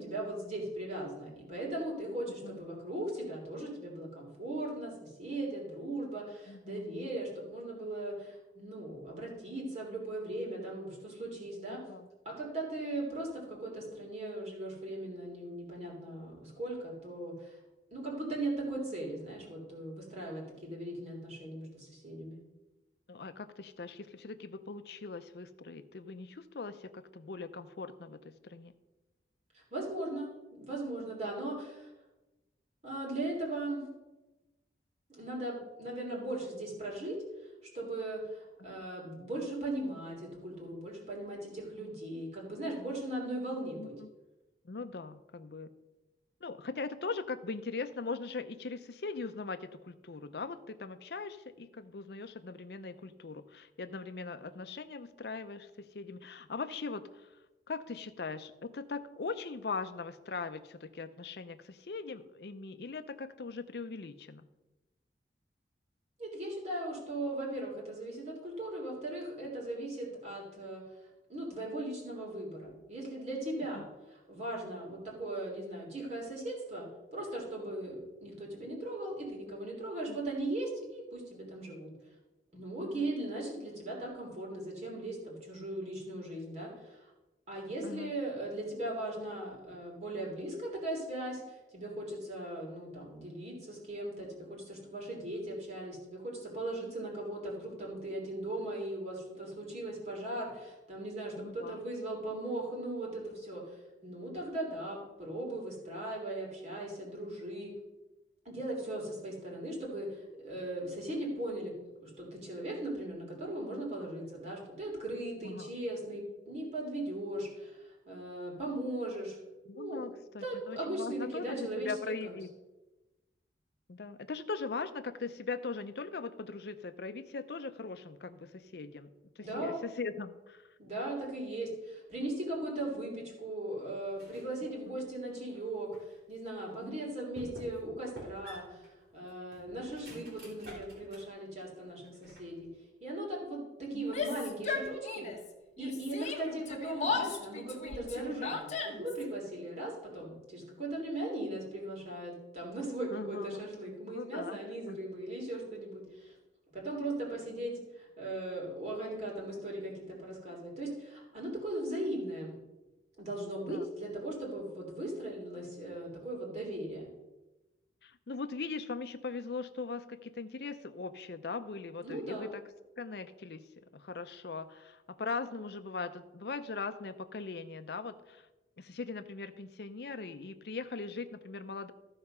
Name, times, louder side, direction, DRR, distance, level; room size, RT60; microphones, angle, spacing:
voice 1, 0.0-11.8 12.2-17.6 17.9-22.4 29.5-31.9 32.8-33.9 35.1-37.1 37.7-43.9 66.2-70.8 71.3-78.0 78.2-81.9 82.5-87.0 87.5-91.4 91.7-107.7 108.4-111.7 112.0-119.4 119.7-120.1 120.4-122.4 129.4-129.8 130.8-142.7 143.0-145.3 145.8-156.3 156.7-162.5 163.2-167.1 172.0-172.5, right 1 dB, 40° right, -2 dB, 3.2 m, -38 dB
voice 2, 6.5-7.1 11.7-12.1 23.1-28.7 43.8-44.1 44.6-45.7 46.4-57.3 57.7-64.5 73.7-73.9 80.1-80.2 82.8-83.1 87.8-88.1 101.4-101.8 115.4-115.7 119.7-122.5 123.9-129.1 129.4-130.6 136.8-137.1 143.9-144.0 153.1-153.7 154.1-154.6 154.9-155.0 163.7-163.8 168.0-172.6 173.0-173.7 173.9-178.5 178.8-181.9, left 4 dB, 65° left, 11 dB, 0.5 m, -40 dB
sound 1, 134.1-134.6 135.1-136.1 136.7-136.8 137.4-137.9 138.2-141.4 141.7-142.7, equal, 70° right, 3.4 m, -50 dB
Yell, 144.0-145.5 145.8-149.2, left 4 dB, 40° left, 1.2 m, -36 dB
14.0 x 4.8 x 5.4 m, 1.1 s
head